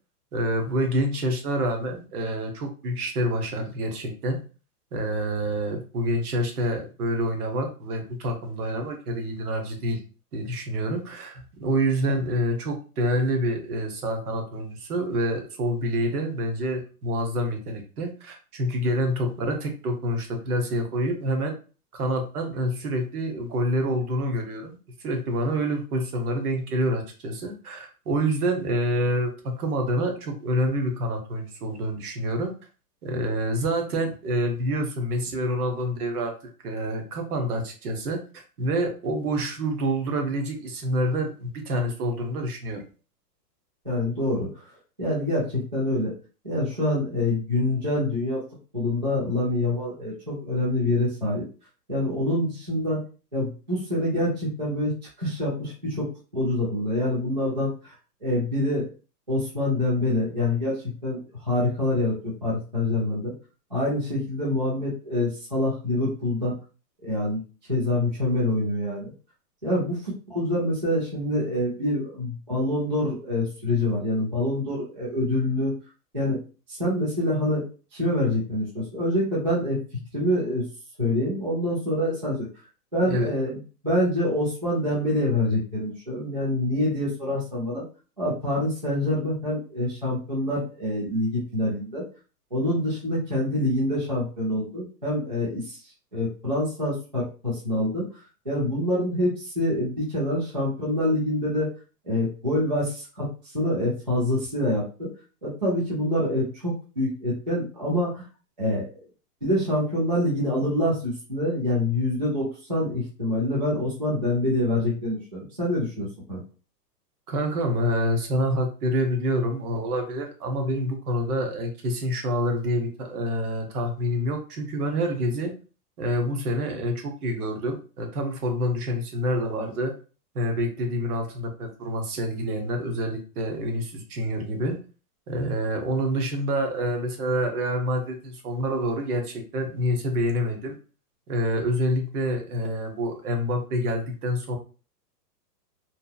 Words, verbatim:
Eee, ve genç yaşına rağmen, eee, çok büyük işler başardı gerçekten. Eee, bu genç yaşta böyle oynamak ve bu takımda oynamak ya da yiğidin harcı değil diye düşünüyorum. O yüzden, eee, çok değerli bir, eee, sağ kanat oyuncusu ve sol bileği de bence muazzam yetenekli. Çünkü gelen toplara tek dokunuşla plaseye koyup hemen kanattan, eee, sürekli golleri olduğunu görüyorum. Sürekli bana öyle pozisyonları denk geliyor açıkçası. O yüzden, eee, takım adına çok önemli bir kanat oyuncusu olduğunu düşünüyorum. Eee, zaten, eee, biliyorsun Messi ve Ronaldo'nun devri artık, eee, kapandı açıkçası ve o boşluğu doldurabilecek isimlerden bir tanesi olduğunu da düşünüyorum. Yani doğru. Yani gerçekten öyle. Yani şu an e, güncel dünya futbolunda Lamine Yamal e, çok önemli bir yere sahip. Yani onun dışında ya bu sene gerçekten böyle çıkış yapmış birçok futbolcu da burada. Yani bunlardan e, biri Osman Dembele. Yani gerçekten harikalar yaratıyor Paris Saint-Germain'de. Aynı şekilde Muhammed e, Salah Liverpool'da e, yani keza mükemmel oynuyor yani. Yani bu futbolcular mesela şimdi e, bir Ballon d'Or e, süreci var. Yani Ballon d'Or e, ödülünü yani sen mesela hani kime vereceklerini düşünüyorsun? Öncelikle ben e, fikrimi e, söyleyeyim. Ondan sonra sen söyle. Ben Evet. e, bence Osman Dembele'ye vereceklerini düşünüyorum. Yani niye diye sorarsan bana abi Paris Saint-Germain hem e, Şampiyonlar e, Ligi finalinde onun dışında kendi liginde şampiyon oldu. Hem e, İs- e, Fransa Süper Kupası'nı aldı. Yani bunların hepsi bir kenara Şampiyonlar Ligi'nde de e, gol ve asist katkısını e, fazlasıyla yaptı. Ya, tabii ki bunlar e, çok büyük etken ama e, bir de Şampiyonlar Ligi'ni alırlarsa üstüne yani yüzde doksan ihtimalle ben Osman Dembele'ye vereceklerini düşünüyorum. Sen ne düşünüyorsun kanka? Kankam, eee, sana hak verebiliyorum. O olabilir ama benim bu konuda, eee, kesin şu alır diye bir ta eee, tahminim yok. Çünkü ben herkesi, eee, bu sene, eee, çok iyi gördüm. E, tabii formdan düşen isimler de vardı. Eee, beklediğimin altında performans sergileyenler, özellikle Vinicius Junior gibi. Eee, onun dışında, eee, mesela Real Madrid'in sonlara doğru gerçekten niyeyse beğenemedim. Eee, özellikle, eee, bu Mbappe geldikten sonra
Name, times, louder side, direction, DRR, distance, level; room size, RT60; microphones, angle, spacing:
voice 1, 0.3-4.4 4.9-10.0 10.3-21.5 21.9-32.5 33.0-36.3 36.6-38.2 38.6-42.8 83.0-83.3 117.3-125.5 126.0-129.9 130.3-134.8 135.3-140.7 141.3-144.6, equal, 65° right, 4 dB, 0.9 m, -27 dB
voice 2, 43.8-44.5 45.0-46.1 46.4-48.4 48.7-51.4 51.9-53.0 53.3-56.1 56.3-57.9 58.2-58.9 59.3-63.3 63.7-66.5 67.0-67.4 67.7-69.1 69.6-75.7 76.1-76.4 76.7-77.7 77.9-79.8 80.1-80.7 81.0-82.5 82.9-87.8 88.2-92.0 92.5-95.8 96.1-98.0 98.5-101.7 102.0-103.3 103.5-105.1 105.4-108.2 108.6-108.8 109.4-116.4, left 1 dB, 30° right, -6 dB, 0.4 m, -26 dB
2.7 x 2.0 x 2.2 m, 0.36 s
hypercardioid pair, 170°, 49 cm